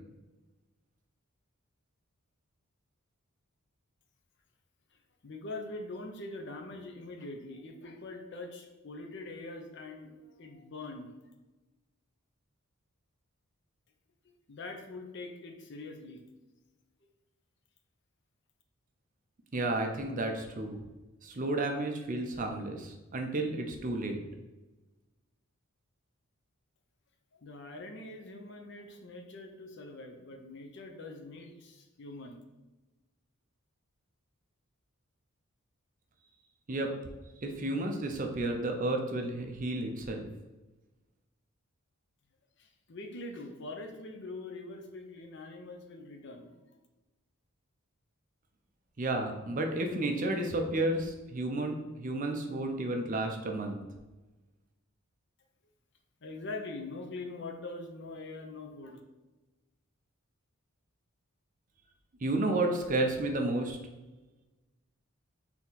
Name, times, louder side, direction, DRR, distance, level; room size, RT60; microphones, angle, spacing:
voice 1, 5.2-11.1 14.5-16.2 27.4-32.4 42.6-46.8 56.2-59.0, left 2 dB, 55° left, 4 dB, 0.6 m, -43 dB
voice 2, 19.5-20.8 21.2-24.2 36.7-36.9 37.4-40.3 49.0-53.8 62.2-63.8, right 2 dB, 35° right, 3 dB, 0.5 m, -32 dB
4.2 x 2.9 x 3.9 m, 1.1 s
head